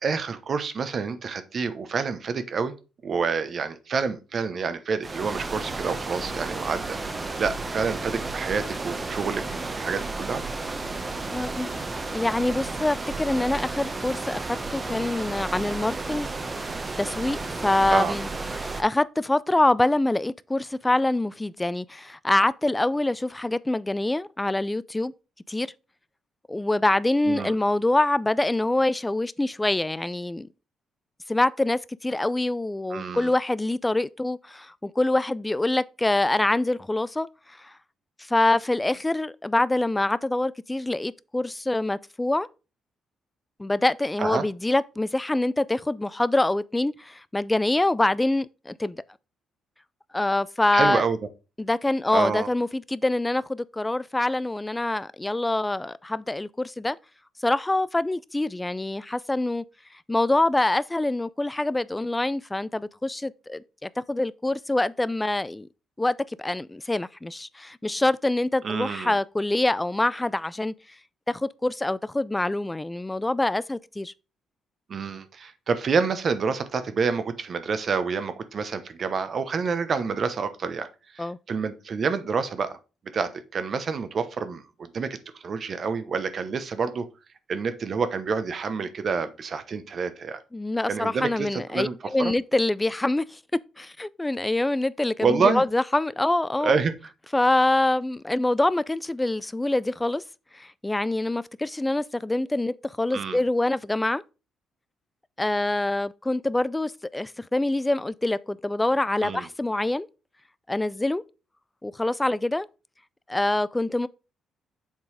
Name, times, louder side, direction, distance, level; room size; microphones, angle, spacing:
voice 1, 0.0-2.7 3.0-7.0 7.4-10.4 17.9-18.1 27.2-27.5 32.9-33.3 44.2-44.4 50.7-51.2 52.1-52.5 68.6-69.2 74.9-80.9 81.1-82.8 83.1-85.2 85.4-87.1 87.5-90.4 90.9-92.3 95.2-95.6 96.6-96.9 103.1-103.4 109.2-109.5, right 5 dB, 50° right, 0.9 m, -28 dB
sound 1, 5.0-18.8, right 3 dB, 25° right, 1.0 m, -32 dB
voice 2, 11.3-11.7 12.1-16.3 16.6-18.3 18.6-25.1 25.5-25.7 26.5-30.5 31.3-37.3 38.3-42.5 43.6-49.0 50.1-51.0 51.6-57.0 57.4-59.6 60.1-65.7 66.0-70.7 71.3-74.1 81.2-81.4 90.5-93.4 93.8-96.7 97.3-100.2 100.6-104.2 105.4-110.1 110.7-111.2 111.8-112.7 113.3-114.1, left 2 dB, 15° left, 0.4 m, -25 dB
7.3 x 3.9 x 4.7 m
cardioid pair, 90°, 0 cm